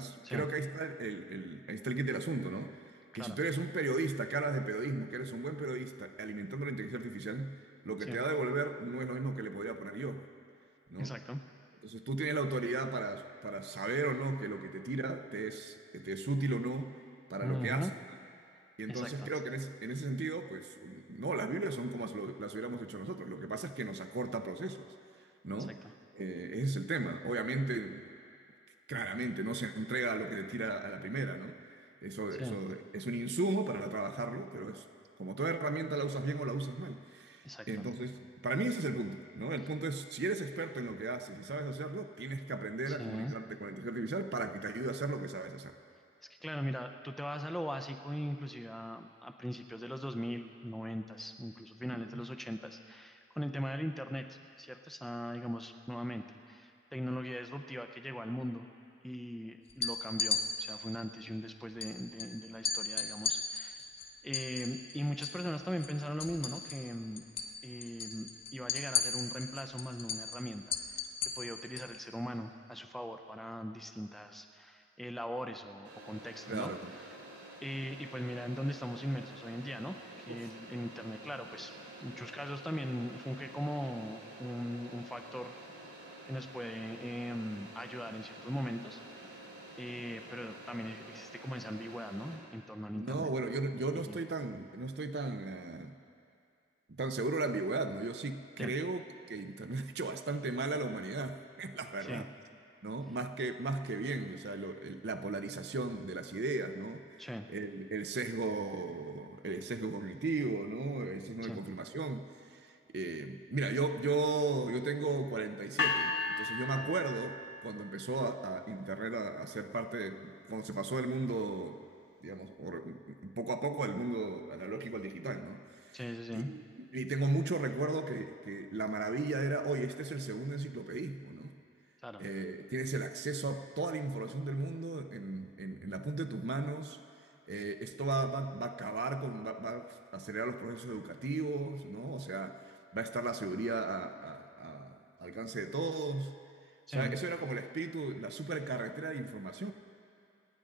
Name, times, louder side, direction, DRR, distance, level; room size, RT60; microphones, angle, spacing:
voice 1, 0.0-2.7 3.1-7.5 7.8-10.2 10.9-11.1 11.8-16.9 17.3-17.9 18.8-24.9 25.4-25.8 26.1-28.0 28.9-31.6 32.0-34.8 35.2-45.7 76.5-76.9 80.3-80.4 92.9-95.9 96.9-99.0 99.3-102.3 102.8-107.0 107.5-112.3 112.9-121.8 122.2-125.6 126.3-126.6 126.9-131.5 132.2-137.0 137.5-142.6 142.9-146.3 146.9-149.7, right 3 dB, 65° right, 8 dB, 0.6 m, -36 dB
voice 2, 11.0-11.4 17.4-17.9 18.9-19.3 25.7-25.9 32.4-32.6 37.4-37.8 42.9-43.3 46.4-58.7 59.0-63.7 64.2-67.2 67.6-71.0 71.4-76.7 77.6-81.7 82.0-85.6 86.2-89.4 89.8-93.3 93.9-94.2 98.6-98.7 102.0-102.3 107.2-107.5 111.4-111.6 116.7-116.9 125.9-126.5 132.0-132.2 146.9-147.2, equal, ahead, 5 dB, 0.5 m, -40 dB
sound 1, 59.7-60.4 61.8-61.9 62.2-62.3 62.7-65.4 65.7-66.9 67.2-67.5 67.8-71.9, left 6 dB, 30° left, 0.8 m, -35 dB
sound 2, 75.8-92.4, right 1 dB, 85° right, 4.2 m, -50 dB
sound 3, 115.8-117.9, left 3 dB, 70° left, 1.2 m, -34 dB
28.0 x 9.4 x 3.8 m, 2.4 s
head